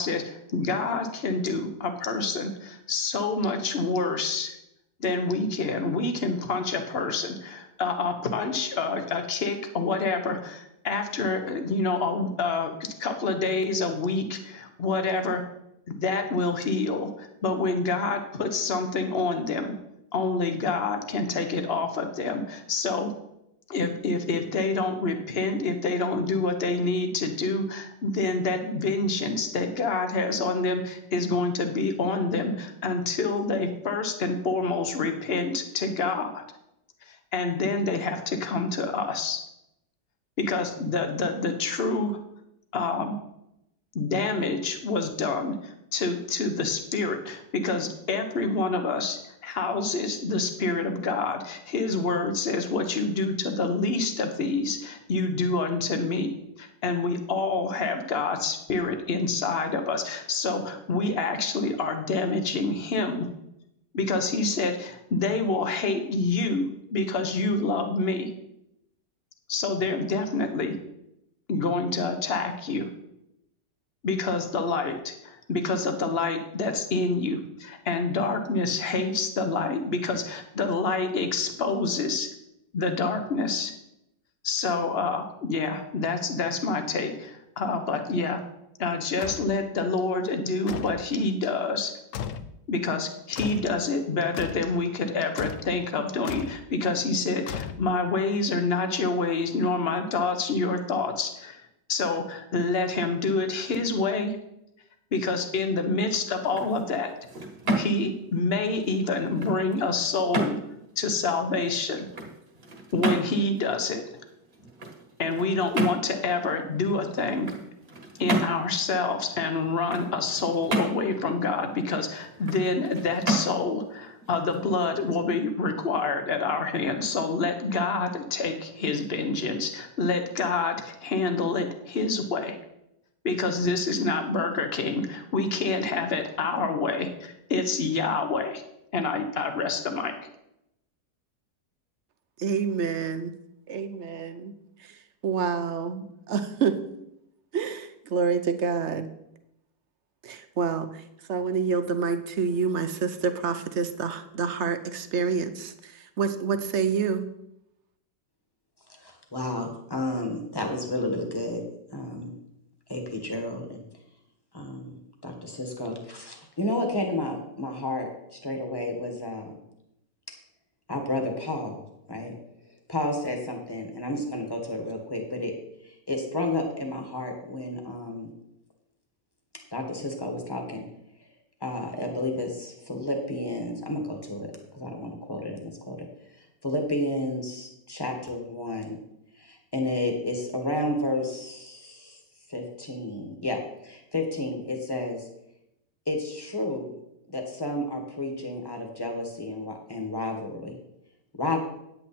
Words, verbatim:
says God can do a person so much worse than we can. We can punch a person, uh, a punch, uh, a kick, or whatever. After, you know, a, a couple of days, a week, whatever, that will heal. But when God puts something on them, only God can take it off of them. So If, if if they don't repent, if they don't do what they need to do, then that vengeance that God has on them is going to be on them until they first and foremost repent to God. And then they have to come to us, because the, the, the true um, damage was done to, to the spirit, because every one of us houses the Spirit of God. His word says, what you do to the least of these, you do unto me. And we all have God's Spirit inside of us. So we actually are damaging him, because he said, they will hate you because you love me. So they're definitely going to attack you because the light, because of the light that's in you. And darkness hates the light because the light exposes the darkness. So, uh, yeah, that's, that's my take. Uh, but yeah, uh, just let the Lord do what he does, because he does it better than we could ever think of doing. Because he said, my ways are not your ways, nor my thoughts your thoughts. So let him do it his way, because in the midst of all of that, he may even bring a soul to salvation when he does it. And we don't want to ever do a thing in ourselves and run a soul away from God, because then that soul, uh, the blood will be required at our hands. So let God take his vengeance. Let God handle it his way, because this is not Burger King. We can't have it our way. It's Yahweh. And I, I rest the mic. Amen. Amen. Wow. Glory to God. Wow. So I want to yield the mic to you, my sister prophetess, the, the heart experience. What, what say you? Wow. Um, that was really, really good. Um, A P Gerald and um, Doctor Cisco. You know what came to my, my heart straight away was um, our brother Paul, right? Paul said something, and I'm just going to go to it real quick, but it, it sprung up in my heart when um, Doctor Cisco was talking. Uh, I believe it's Philippians. I'm going to go to it because I don't want to quote it and misquote it. Philippians chapter one, and it, it's around verse fifteen. Yeah, fifteen. It says, it's true that some are preaching out of jealousy and, and rivalry. Rivalry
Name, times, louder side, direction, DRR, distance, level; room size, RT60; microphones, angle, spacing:
voice 1, 0.0-4.5 5.0-15.4 15.9-19.7 20.1-23.1 23.7-36.4 37.1-39.4 40.4-42.2 42.7-43.2 43.9-56.3 56.6-63.3 63.9-68.3 69.5-70.7 71.5-72.9 74.0-82.3 82.7-83.7 84.4-88.4 88.8-91.9 92.7-101.6 101.9-104.4 105.1-107.1 107.7-110.6 111.0-112.1 112.9-114.0 115.2-117.5 118.2-132.6 133.2-138.6 138.9-140.1, left 3 dB, 40° left, 7 dB, 1.1 m, -27 dB
sound 1, 89.2-89.5 90.7-91.1 92.1-92.5 93.4-93.7 94.3-94.7 95.4-95.7 96.2-96.6 97.5-98.1, left 8 dB, 70° left, 0.8 m, -35 dB
sound 2, 106.3-125.2, right 1 dB, 35° right, 1.7 m, -33 dB
voice 2, 142.4-143.3 143.7-144.6 144.8-144.9 145.2-146.7 147.5-149.0 150.2-150.9 151.3-157.3, right 5 dB, 60° right, 9 dB, 0.7 m, -27 dB
voice 3, 158.9-161.6 161.9-162.3 162.9-163.8 164.5-165.0 165.2-169.5 170.9-171.8 172.1-172.3 172.9-175.5 175.8-178.3 179.7-180.8 181.6-186.1 186.6-189.0 189.4-192.2 192.5-195.3 196.1-196.9 197.3-200.7 201.4-201.6, left 2 dB, 15° left, 2 dB, 1.4 m, -31 dB
9.7 x 8.4 x 4.3 m, 0.83 s
omnidirectional pair, 1.9 m